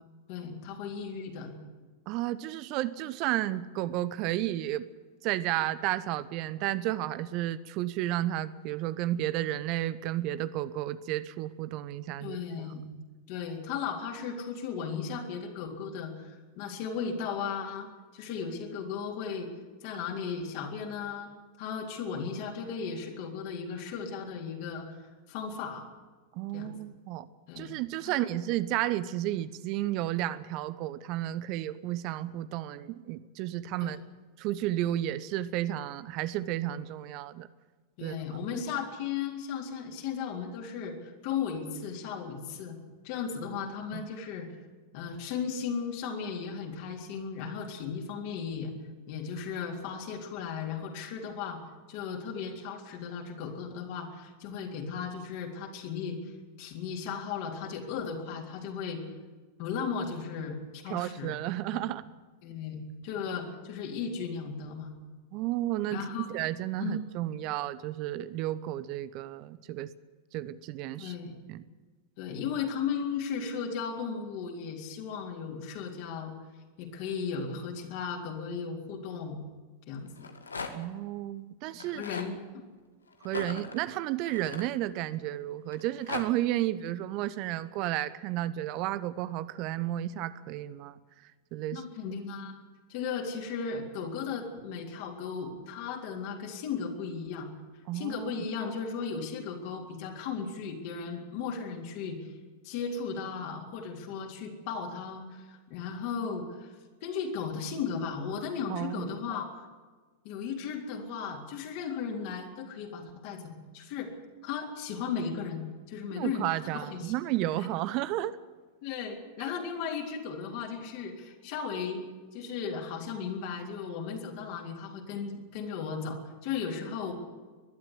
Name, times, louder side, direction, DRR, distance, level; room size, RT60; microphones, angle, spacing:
voice 1, 0.3-1.5 12.2-13.0 13.3-19.5 19.8-21.3 21.6-25.8 26.5-26.7 27.5-27.7 28.1-28.3 33.8-33.9 38.0-42.8 43.0-44.5 44.9-48.7 49.1-51.6 51.9-56.3 56.6-59.0 59.6-61.3 61.7-61.8 62.4-64.9 65.9-66.4 66.8-67.0 71.0-71.4 72.2-76.3 76.8-79.4 79.9-80.3 81.8-82.7 91.7-92.6 92.9-97.5 97.9-102.2 102.6-106.7 107.0-109.6 110.2-114.1 114.4-117.1 118.8-122.0 122.3-127.1, left 6 dB, 45° left, 2 dB, 3.8 m, -36 dB
voice 2, 2.1-4.9 5.2-12.4 26.3-27.3 27.6-34.0 34.4-37.5 38.0-38.2 43.9-44.1 60.9-62.0 65.3-69.9 70.3-71.1 71.5-71.6 80.7-82.0 83.2-91.0 91.5-91.8 97.9-98.3 108.7-109.1 116.1-118.4, right 14 dB, 40° right, 16 dB, 0.9 m, -32 dB
Rattle, 80.1-81.0 81.7-82.3 83.2-85.2 85.7-86.3, left 4 dB, 75° left, 1.8 m, -39 dB
22.0 x 12.0 x 10.0 m, 1.4 s
figure-of-eight pair, 90°, 0 cm